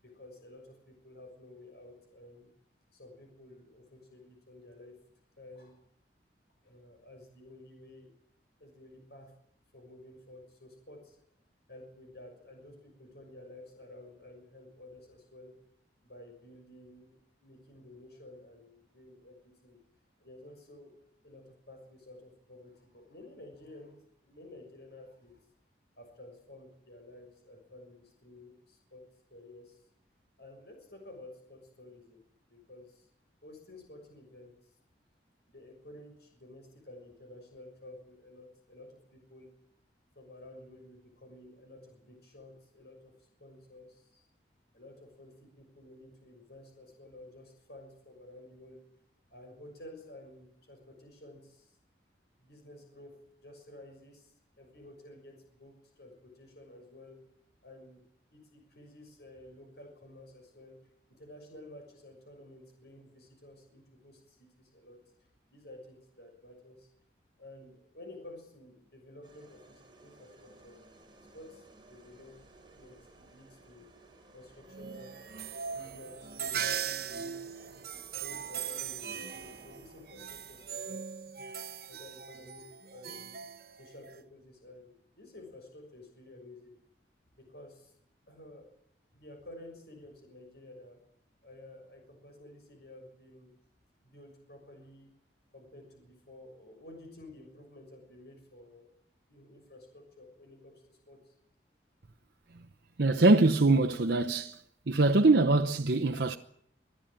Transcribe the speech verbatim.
because a lot of people have no way out, and some people unfortunately turn their life to crime uh, as the only way, as the only path for moving forward. So sports help with that, and those people turn their lives around and help others as well by building, making donation, and doing everything. There's also a lot of pathways out of poverty, but many Nigerians, many Nigerian athletes have transformed their lives and families through sports careers. And let's talk about sports tourism because hosting sporting events, they encourage domestic and international travel a lot. A lot of people from around the world will be coming, a lot of big shots, a lot of sponsors, a lot of wealthy people willing to invest as well, or just fans from around the world. And hotels and transportations, business growth just rises. Every hotel gets booked, transportation as well, and it increases uh, local commerce as well. International matches and tournaments bring visitors into host cities a lot. These are things that matters. And when it comes to development of infrastructure, sports development leads to construction of stadiums, roads, and other economic and social purposes. And this infrastructure is really amazing because uh, their current stadiums in Nigeria, I, uh, I can personally say they have been built properly compared to before. What do you think the improvements have been made for in infrastructure when it comes to sports? Yeah, thank you so much for that. If you are talking about the infrastructure,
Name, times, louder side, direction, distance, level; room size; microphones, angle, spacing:
voice 1, 0.0-2.5 2.9-5.0 5.4-5.8 6.6-8.1 8.6-9.3 9.7-11.2 11.7-15.6 16.0-17.1 17.4-19.8 20.2-20.9 21.2-24.0 24.2-25.4 26.0-29.0 29.3-29.8 30.4-32.2 32.5-33.1 33.4-34.7 35.5-39.5 40.1-44.2 44.7-48.8 49.3-51.7 52.4-57.2 57.6-58.0 58.3-60.8 61.1-66.9 67.4-70.8 71.3-71.6 71.9-72.4 72.8-73.9 74.3-75.1 75.6-77.6 78.1-81.5 81.9-83.4 83.7-86.8 87.3-87.9 88.3-88.7 89.1-91.0 91.4-93.5 94.0-95.1 95.5-98.9 99.3-101.3, left 1 dB, 65° left, 6.5 m, -52 dB
Llegada y partida de tren subterráneo, 69.2-80.7, right 2 dB, 25° right, 4.4 m, -57 dB
sound 1, 74.7-84.2, right 7 dB, 55° right, 1.2 m, -39 dB
voice 2, 103.0-104.6 104.9-106.4, right 2 dB, 75° right, 0.9 m, -23 dB
25.5 x 15.5 x 9.0 m
head